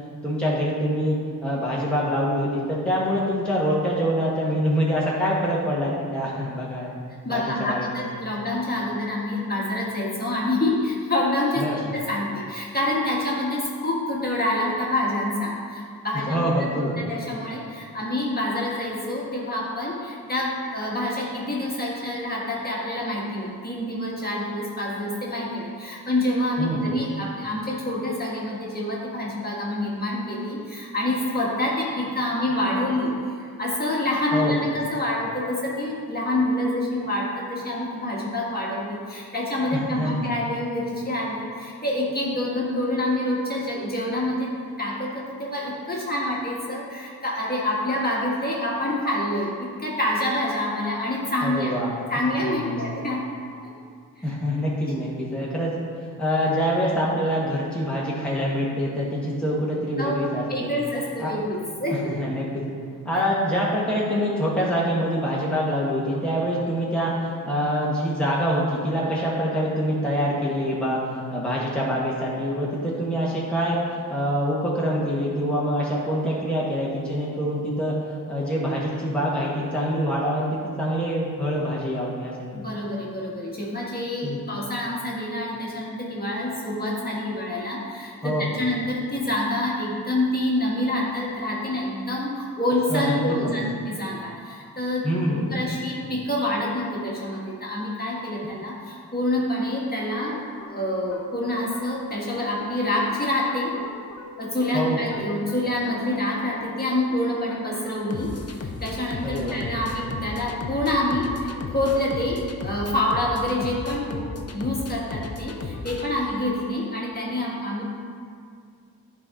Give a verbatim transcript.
तुमच्या घरी तुम्ही अ, भाजी-बाग लावली होती, तर त्यामुळे तुमच्या रोजच्या जेवणाच्या मेनूमध्ये असा काय फरक पडला त्या बघा बघा, बाकीच्या अगोदर काळामध्ये? लॉकडाऊनच्या अगोदर आम्ही बाजारात जायचो आणि लॉकडाऊनचीच गोष्ट नक्कीच. सांगते. कारण त्याच्यामध्येच खूप तुटवडा आला होता भाज्यांचा. भाज्या हो, हो. मिळत नव्हत्या बरोबर. त्याच्यामुळे आम्ही बाजारात जायचो, तेव्हा आपण त्या अ, भाज्या किती दिवसाच्या राहतात ते आपल्याला माहिती नाही. तीन दिवस, चार दिवस, पाच दिवस ते माहिती नाही. पण जेव्हा आम्ही हं, घरी हं. आप आमच्या छोट्या जागेमध्ये जेव्हा ती भाजीबाग आम्ही निर्माण केली आणि स्वतः ती पिकं आम्ही वाढवली. असं लहान हो, मुलांना हो. कसं वाढवतं, तसं ती लहान मुलं जशी वाढतात, तशी आम्ही ती भाजीबाग वाढवली. त्याच्यामध्ये टमाटे आले, मिरची आली. ते एक-एक, दोन-दोन तोडून आम्ही रोजच्या जे जेवणामध्ये टाकत होतो, तेव्हा इतकं छान वाटायचं, का अरे आपल्या बागेतले आपण खाल्ले. इतक्या ताज्या भाज्या आम्हाला आणि अरे चांगल्या, वाह! चांगल्या भेटल्या त्या. नक्कीच, नक्कीच. अ, खरंच अ, ज्यावेळेस आपल्याला घरची भाजी खायला मिळते, तर त्याची चव कुठेतरी चव वेगळीच असते. वेगळीच असते, आ वेगळीच. नक्कीच. अ, ज्या प्रकारे तुम्ही छोट्या जागेमध्ये भाजीबाग लावली होती, त्यावेळेस तुम्ही त्या अ, जी जागा होती, तिला कशाप्रकारे तुम्ही तयार केली बा अ, भाजीच्या बागेसाठी व तिथे तुम्ही असे काय अ, उपक्रम केले किंवा मग अशा कोणत्या क्रिया केल्या, की जेणेकरून तिथं अ, जे भाजीची बाग आहे, ती चांगली वाढावी आणि तिथे चांगले फळ भाजी यावी यासाठी? बरोबर आहे, बरोबर आहे. जेव्हा जे हं. पावसाळा आमचा गेला आणि त्याच्यानंतर हिवाळा सुरुवात झाली हिवाळ्याला, तर हो, हो. त्याच्यानंतर ती जागा एकदम ती नमी राहत राहते ना, एकदम ओलसर अगदी होऊन बरोबर. जाते ती जागा. तर हं, हं. लवकर अशी पिकं वाढत नव्हती त्याच्यामध्ये. तर आम्ही काय केलं त्याला, पूर्णपणे त्याला अ, पूर्ण असं त्याच्यावर आपली राख जी राहते, अ, चुल्या हो, हो. अ, चुल्यामधली राख राहते, ती आम्ही पूर्णपणे पसरवली. त्याच्यानंतर अरे वाह! त्याला आम्ही त्याला पूर्ण आम्ही खोदलं ते अ, फावडा वगैरे जे पण यूज करतात ते, ते पण आम्ही घेतले आणि त्याने आम आम्ही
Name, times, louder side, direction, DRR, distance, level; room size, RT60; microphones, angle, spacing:
voice 1, 0.2-6.9 7.3-8.0 11.6-11.9 16.1-17.1 26.6-26.9 34.3-34.5 39.7-40.3 51.4-52.3 52.6-52.9 54.2-55.7 56.2-60.7 61.2-61.3 61.9-62.6 63.0-71.0 71.3-77.9 78.3-82.6 84.2-84.5 88.2-88.6 92.9-93.5 95.0-95.6 104.7-105.1 109.2-109.9, equal, 5° left, -6 dB, 1.4 m, -25 dB
voice 2, 7.2-16.5 16.8-33.1 33.4-44.5 44.8-51.7 52.1-53.2 53.6-53.7 54.2-54.3 54.9-55.0 60.0-60.1 60.5-62.3 82.5-100.4 100.7-103.7 104.4-114.2 114.5-117.9, left 1 dB, 25° left, -4 dB, 1.6 m, -27 dB
sound 1, 100.1-116.8, left 3 dB, 40° left, 0.7 m, -37 dB
10.5 x 4.2 x 3.8 m, 2.2 s
cardioid pair, 75°, 36 cm